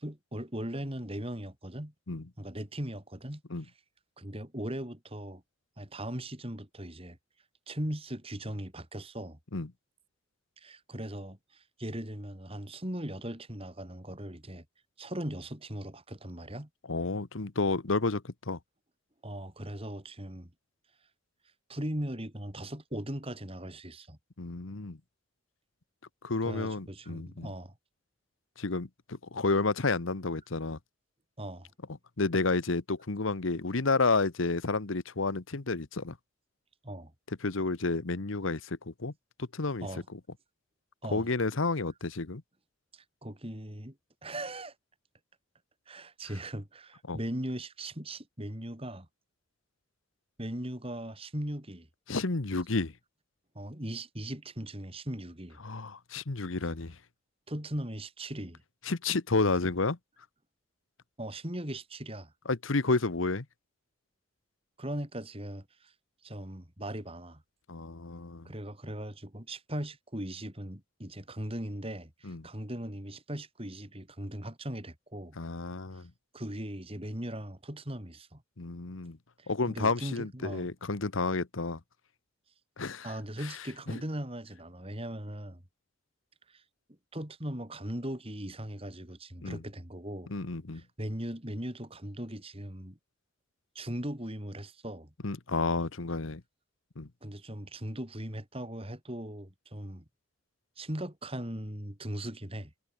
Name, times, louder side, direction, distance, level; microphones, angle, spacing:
voice 1, 0.0-1.9 2.4-3.4 4.2-5.4 5.8-7.2 7.7-9.4 10.6-14.6 15.0-16.7 19.2-20.5 21.7-24.2 26.4-27.7 31.4-31.7 36.8-37.1 39.8-40.1 41.0-41.3 42.9-44.0 44.2-44.7 45.9-49.1 50.4-51.9 53.5-55.6 57.5-58.6 61.2-62.3 64.8-65.9 66.2-67.4 68.4-75.4 75.9-76.1 76.3-78.4 79.4-80.7 83.0-85.6 86.5-86.6 87.1-90.3 90.7-93.0 93.7-95.1 97.2-100.0 100.8-102.7, right 1 dB, 30° right, 4.0 m, -39 dB
voice 2, 16.9-18.6 24.4-25.0 26.2-27.5 28.6-30.8 32.2-36.2 37.4-39.1 39.4-39.9 41.1-42.4 47.1-47.2 52.1-52.9 55.6-57.0 58.8-60.0 62.4-63.4 67.7-68.5 72.2-72.5 75.4-76.1 78.6-79.2 79.5-81.8 82.8-83.1 83.4-83.6 89.4-89.6 90.3-90.8 95.2-96.4 97.0-97.1, left 3 dB, 80° left, 1.1 m, -31 dB
head